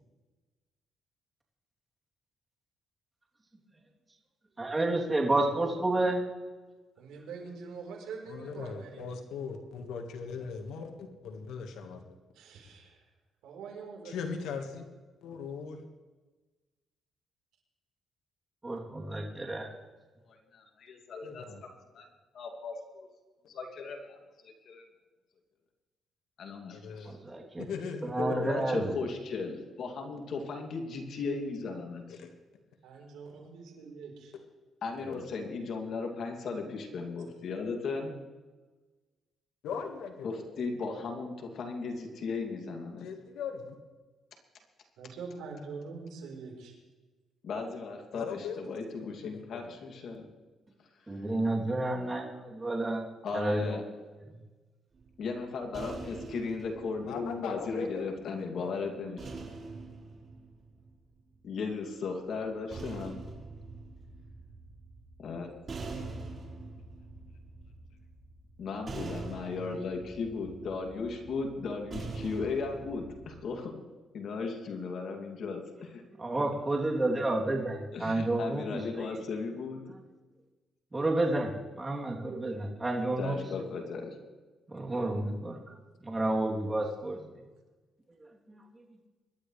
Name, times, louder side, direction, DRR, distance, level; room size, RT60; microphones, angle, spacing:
voice 1, 4.6-6.2 18.6-19.7 27.0-27.7 28.0-29.0 51.1-53.0 53.3-53.7 76.2-78.8 80.9-83.4 84.7-85.6 86.0-87.2 88.5-88.6, right 2 dB, 20° right, -1 dB, 3.1 m, -30 dB
voice 2, 7.0-9.2 12.3-13.0 13.4-14.2 32.8-34.3 36.6-36.7 37.2-37.3 45.0-46.7, right 5 dB, 85° right, 0 dB, 4.2 m, -44 dB
voice 3, 8.3-12.0 14.1-14.8 15.2-15.8 21.2-21.6 26.7-27.2 27.6-28.1 32.2-32.3 35.0-35.2 39.6-40.5 43.0-43.7 48.1-49.8 57.1-57.9 58.3-58.9, left 5 dB, 85° left, 4 dB, 1.7 m, -39 dB
voice 4, 20.3-21.7 21.9-22.1 22.3-23.1 23.5-24.2 24.4-24.8 26.4-27.2 28.2-32.2 34.8-38.1 40.2-43.1 47.4-50.3 53.2-53.8 55.2-59.3 61.4-63.2 65.2-65.5 68.6-73.8 74.1-76.0 77.9-79.8 83.2-84.2, left 4 dB, 65° left, 2 dB, 2.6 m, -36 dB
sound 1, 54.9-58.2 59.2-61.4 62.4-73.5, right 3 dB, 45° right, 4.6 m, -44 dB
24.0 x 12.0 x 3.3 m, 1.3 s
cardioid pair, 90°, 0 cm